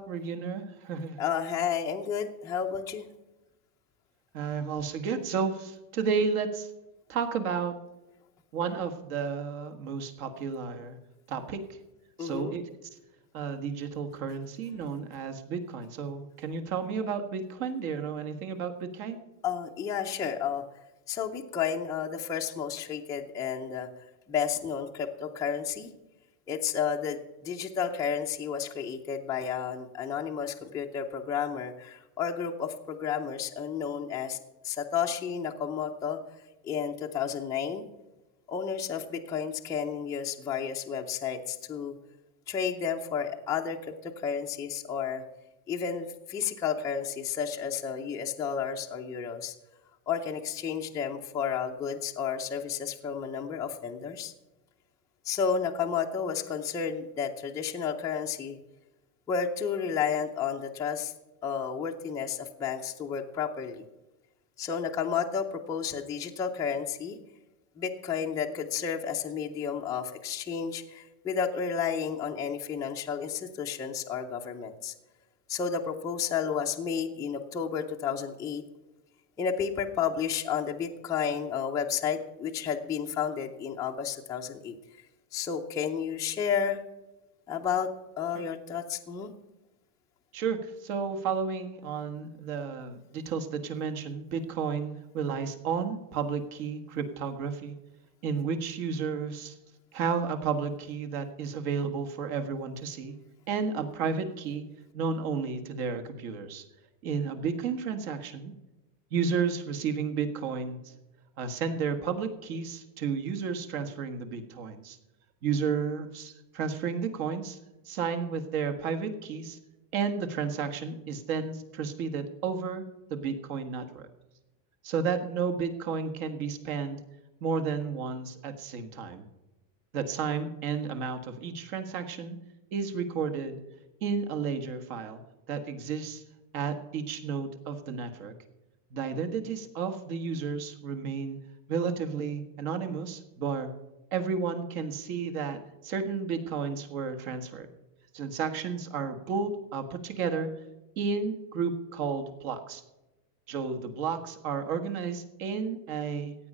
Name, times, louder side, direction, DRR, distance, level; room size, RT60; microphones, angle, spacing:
voice 1, 0.0-1.2 4.3-6.7 7.1-7.8 8.5-11.0 11.3-11.8 12.2-12.6 13.3-19.2 88.4-88.5 90.3-97.8 98.2-99.5 99.9-103.2 103.5-104.7 104.9-106.6 107.0-108.5 109.1-110.8 111.4-115.0 115.4-117.6 117.9-119.6 119.9-122.8 123.1-124.0 124.8-127.0 127.4-129.2 129.9-132.4 132.7-133.6 134.0-135.2 135.5-136.2 136.5-138.3 138.9-141.4 141.7-143.7 144.1-147.7 148.1-150.5 151.0-152.8 153.5-156.3, right 5 dB, 60° right, 7 dB, 1.8 m, -32 dB
voice 2, 1.2-3.1 12.2-12.6 19.4-20.6 21.1-23.9 24.3-25.9 26.5-34.4 34.6-36.2 36.6-37.8 38.5-42.0 42.5-45.2 45.7-49.5 50.1-54.3 55.2-58.6 59.3-61.1 61.4-63.8 64.6-67.2 67.8-74.9 75.5-78.6 79.4-84.8 85.3-86.8 87.5-87.9 88.2-89.3, left 7 dB, 10° left, 0 dB, 0.4 m, -32 dB
15.5 x 8.8 x 5.5 m, 1.0 s
supercardioid pair, 160°, 49 cm